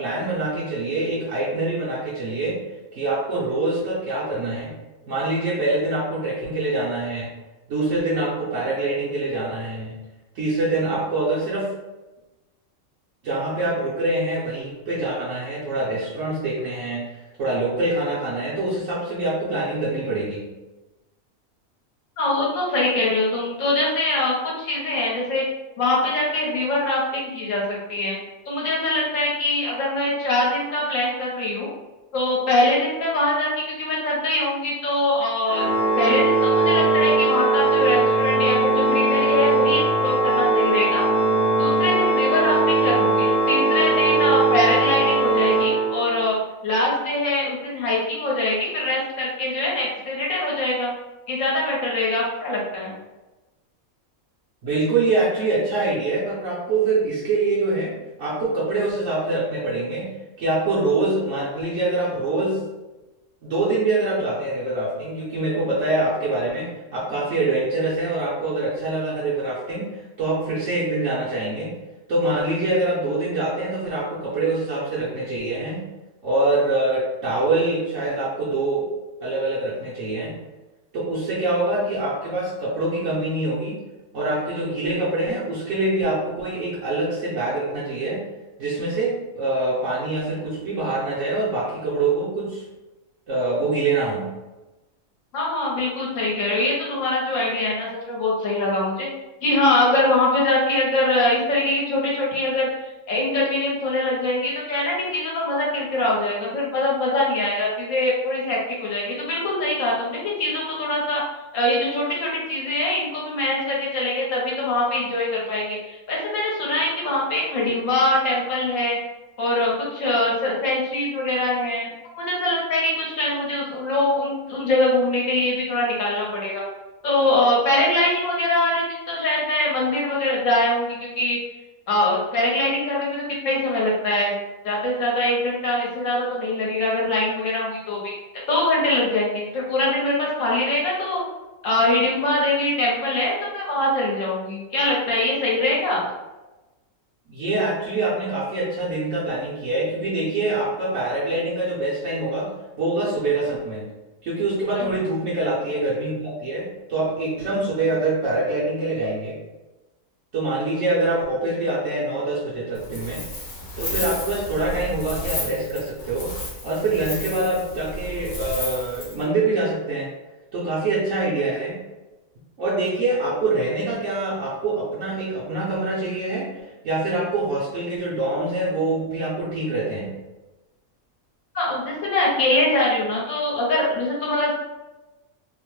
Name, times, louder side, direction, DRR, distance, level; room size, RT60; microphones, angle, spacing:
voice 1, 0.0-2.6 2.9-4.7 5.0-7.3 7.7-9.9 10.3-11.7 13.2-20.4 54.6-57.9 58.2-60.1 60.4-62.6 63.4-71.7 72.1-75.8 76.2-78.9 79.2-80.3 80.9-83.8 84.1-88.2 88.6-92.6 93.3-94.2 147.3-152.5 152.8-153.8 154.2-159.4 160.3-163.2 163.8-166.3 166.6-170.1 170.5-171.7 172.6-176.5 176.8-180.1, right 2 dB, 65° right, -7 dB, 1.0 m, -24 dB
voice 2, 22.2-25.4 25.8-28.2 28.5-31.7 32.1-35.7 36.0-41.0 41.6-46.4 46.6-50.9 51.3-52.9 95.3-99.1 99.4-102.7 103.1-111.2 111.5-119.0 119.4-121.9 122.2-126.6 127.0-131.4 131.9-134.3 134.6-138.2 138.5-141.2 141.6-146.0 154.8-154.9 181.5-184.5, left 1 dB, 70° left, -3 dB, 1.1 m, -23 dB
Organ, 35.5-46.4, right 2 dB, 10° right, 0.5 m, -20 dB
Wind, 162.7-169.2, left 1 dB, 50° left, 0.6 m, -32 dB
2.8 x 2.0 x 3.0 m, 1.1 s
omnidirectional pair, 1.5 m